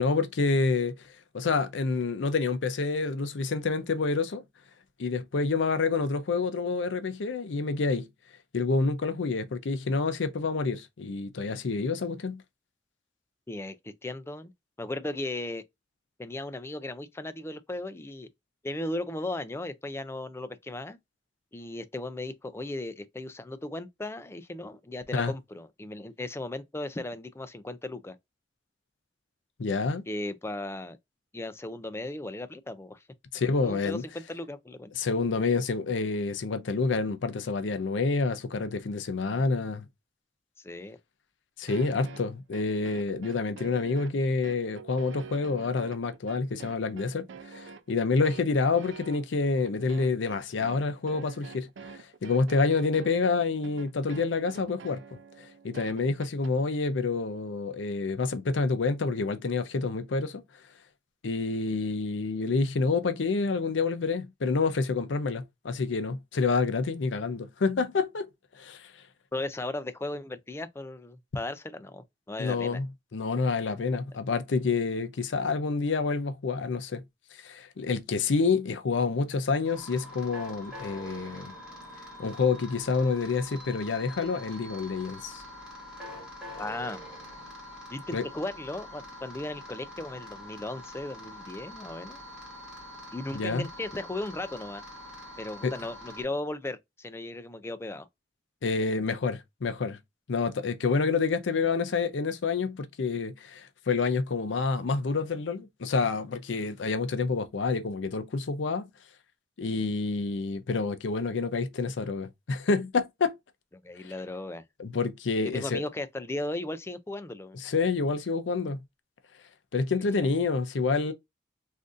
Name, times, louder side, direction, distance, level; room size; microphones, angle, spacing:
voice 1, 0.0-4.4 5.0-8.1 8.5-12.4 25.1-25.3 29.6-30.0 33.3-34.0 35.0-39.8 41.6-51.7 51.9-60.4 61.2-68.3 68.5-68.9 72.4-77.0 77.4-81.5 82.2-85.4 88.1-88.2 93.3-93.7 95.6-95.7 98.6-100.0 100.3-108.9 109.6-113.3 114.0-114.1 114.8-115.8 117.5-118.8 119.7-121.1, left 4 dB, 80° left, 0.5 m, -28 dB
voice 2, 13.5-14.5 14.8-15.6 16.2-18.3 18.6-21.0 21.5-28.2 30.1-31.0 31.3-33.0 33.6-34.9 40.6-41.0 69.3-72.8 86.6-87.0 87.9-92.2 93.1-94.8 95.4-98.1 113.8-114.6 115.5-117.6 120.2-120.3, left 2 dB, 15° left, 0.4 m, -36 dB
sound 1, 41.7-56.5, right 5 dB, 90° right, 0.5 m, -47 dB
sound 2, 79.6-96.2, left 1 dB, 5° right, 2.1 m, -45 dB
3.7 x 2.6 x 2.5 m
head